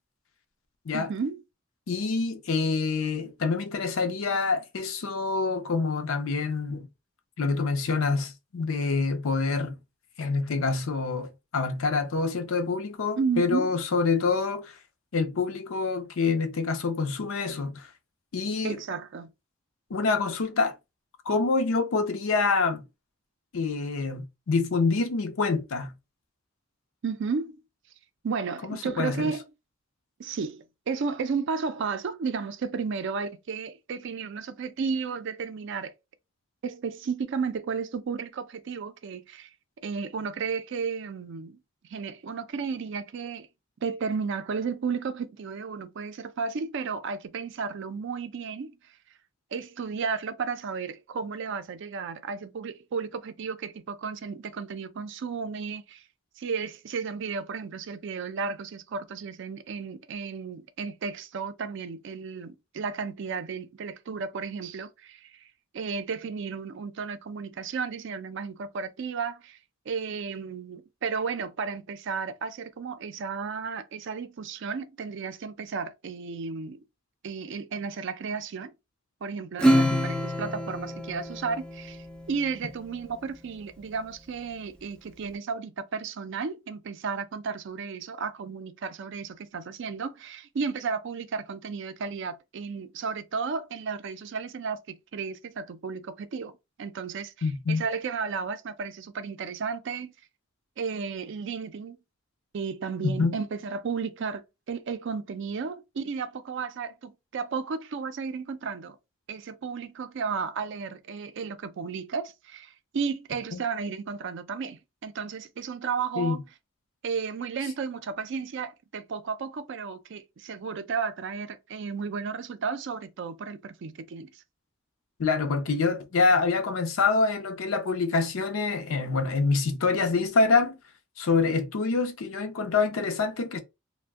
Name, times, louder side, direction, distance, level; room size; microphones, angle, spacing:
voice 1, 0.9-1.4 13.2-13.8 18.6-19.3 27.0-27.6 28.2-29.4 30.2-35.9 36.6-39.5 39.8-41.6 41.9-43.5 43.8-48.7 49.5-56.0 56.4-65.3 65.7-69.6 69.9-76.8 77.2-78.7 79.2-100.1 100.8-102.0 102.5-104.4 104.7-109.0 109.3-116.4 117.0-124.3, right 5 dB, 60° right, 0.4 m, -33 dB
voice 2, 1.9-6.9 7.4-9.7 10.2-14.8 15.1-17.9 18.3-18.8 19.9-20.7 21.3-22.8 23.5-25.9 28.6-29.3 97.4-97.8 103.0-103.4 113.5-113.6 116.2-116.4 125.2-130.8 131.2-133.6, left 4 dB, 80° left, 0.5 m, -26 dB
Acoustic guitar / Strum, 79.6-82.5, equal, 5° left, 0.3 m, -26 dB
2.5 x 2.1 x 3.4 m
head